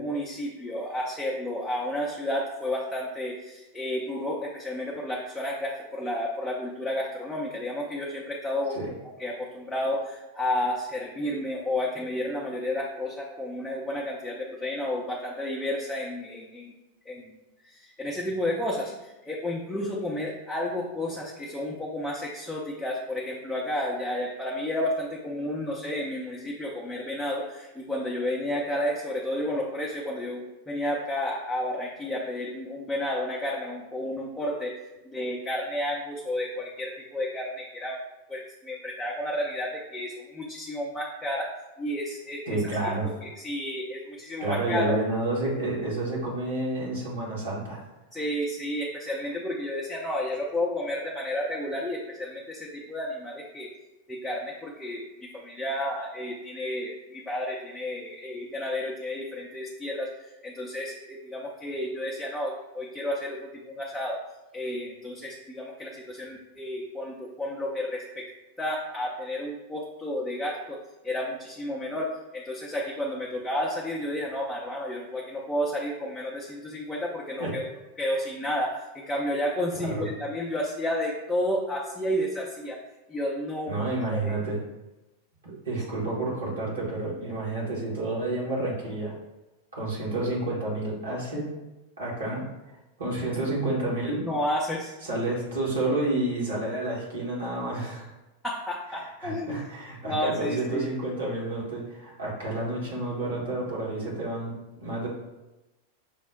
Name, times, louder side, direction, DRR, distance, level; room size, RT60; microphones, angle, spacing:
voice 1, 0.0-8.8 9.2-16.7 17.1-17.3 17.6-34.7 35.0-38.0 38.3-41.5 41.8-42.6 43.0-45.0 48.1-53.7 54.1-64.2 64.5-68.2 68.6-70.8 71.0-77.7 78.0-82.8 83.1-83.7 84.1-84.3 94.2-94.9 98.4-99.7 100.0-100.9, left 1 dB, 10° left, -4 dB, 0.5 m, -31 dB
voice 2, 42.5-43.1 44.4-47.8 77.4-77.5 79.8-80.1 83.7-84.6 85.4-89.1 89.7-91.5 92.0-92.4 93.0-94.2 95.0-98.1 99.0-105.1, right 2 dB, 70° right, -6 dB, 1.3 m, -30 dB
5.6 x 2.0 x 3.8 m, 1.0 s
figure-of-eight pair, 90°, 0 cm